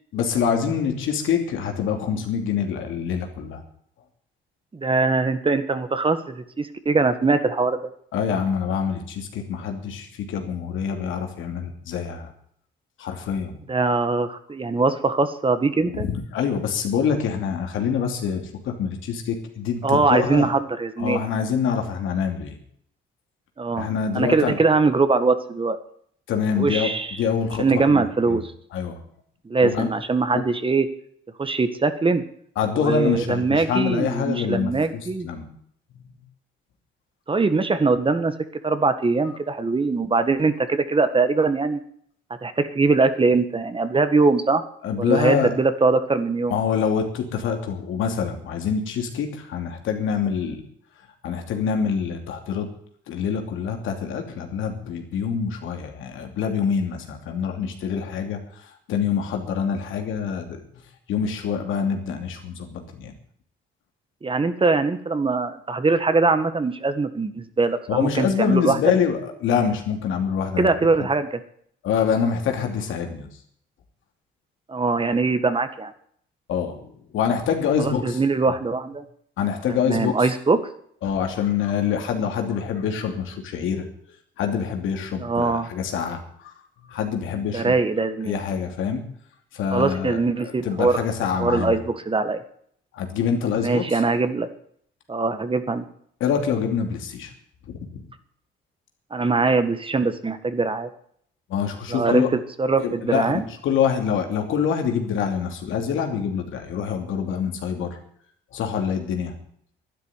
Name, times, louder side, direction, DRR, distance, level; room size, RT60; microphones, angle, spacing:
voice 1, 0.1-3.6 8.1-12.3 13.0-13.6 15.9-20.5 21.0-22.6 23.8-24.6 26.3-26.9 27.2-28.4 28.7-29.0 29.6-29.9 30.3-30.4 32.6-35.4 35.9-36.2 39.2-39.3 44.8-45.5 46.5-50.6 51.2-52.7 53.1-60.6 61.1-63.1 67.9-70.7 71.0-71.1 71.8-73.3 76.5-78.2 79.4-80.3 81.0-83.9 84.4-86.5 86.8-87.7 88.2-89.0 89.5-91.8 92.9-94.0 96.2-97.3 97.7-98.0 101.5-102.3 102.8-108.0 108.5-109.3, left 7 dB, 85° left, 4 dB, 2.9 m, -25 dB
voice 2, 4.7-7.8 13.7-16.1 19.8-21.3 23.6-23.9 24.1-25.8 26.5-27.2 27.6-28.5 29.4-30.9 31.4-32.2 32.7-35.3 37.3-38.3 38.6-41.8 42.4-44.6 45.0-46.6 64.2-68.8 70.6-71.4 74.7-75.9 77.8-79.0 79.7-80.6 85.2-85.7 87.5-88.4 89.7-91.0 91.4-92.4 93.6-94.5 95.1-95.8 99.1-100.9 101.9-103.4, right 3 dB, 25° right, 10 dB, 1.6 m, -22 dB
11.5 x 10.5 x 9.0 m, 0.64 s
cardioid pair, 90°, 20 cm